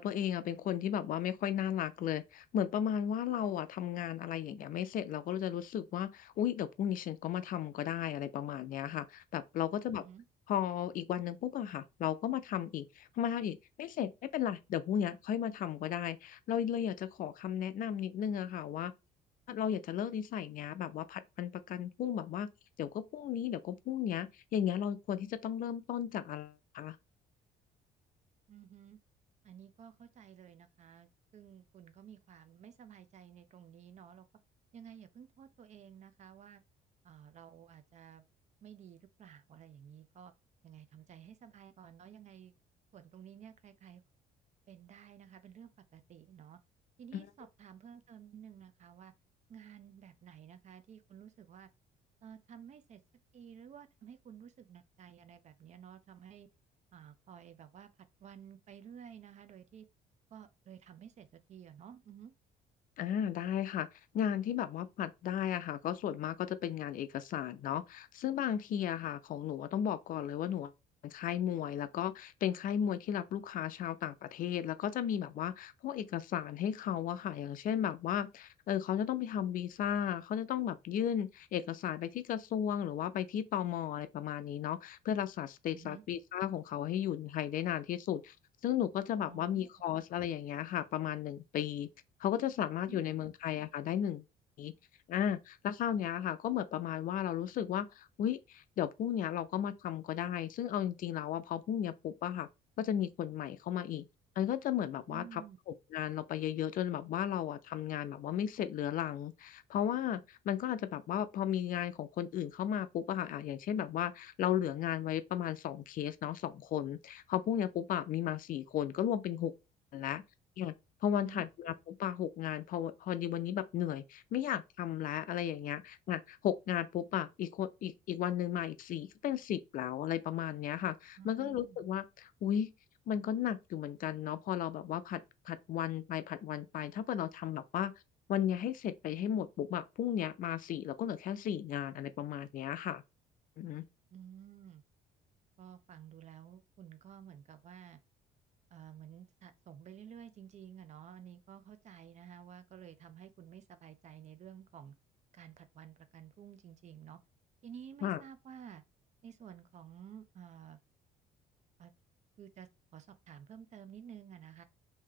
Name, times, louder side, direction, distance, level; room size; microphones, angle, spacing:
voice 1, 0.0-10.0 10.5-18.9 19.5-22.5 22.8-27.0 47.1-47.3 63.0-63.9 64.1-70.7 71.0-88.3 88.6-91.9 92.2-94.2 94.6-94.7 95.1-102.5 102.8-104.1 104.4-105.4 105.7-119.5 119.9-120.2 120.6-120.7 121.0-132.7 133.1-135.2 135.5-137.9 138.3-143.0 143.6-143.9 158.0-158.2, left 10 dB, 55° left, 0.5 m, -35 dB
voice 2, 9.9-10.2 28.5-29.0 29.4-34.3 34.7-36.6 37.0-38.2 38.6-40.3 40.6-42.5 42.9-44.0 44.7-46.6 47.0-49.1 49.5-51.7 52.2-53.0 53.3-56.5 56.9-57.9 58.2-59.9 60.3-62.3 85.7-86.0 89.3-89.7 92.9-93.3 105.1-105.6 121.1-121.5 131.2-131.8 144.1-144.8 145.6-148.0 148.7-154.9 155.3-157.2 157.6-158.8 159.2-160.8 161.8-161.9 162.4-164.6, right 9 dB, 45° right, 0.6 m, -52 dB
3.2 x 2.7 x 3.7 m
cardioid pair, 110°, 17 cm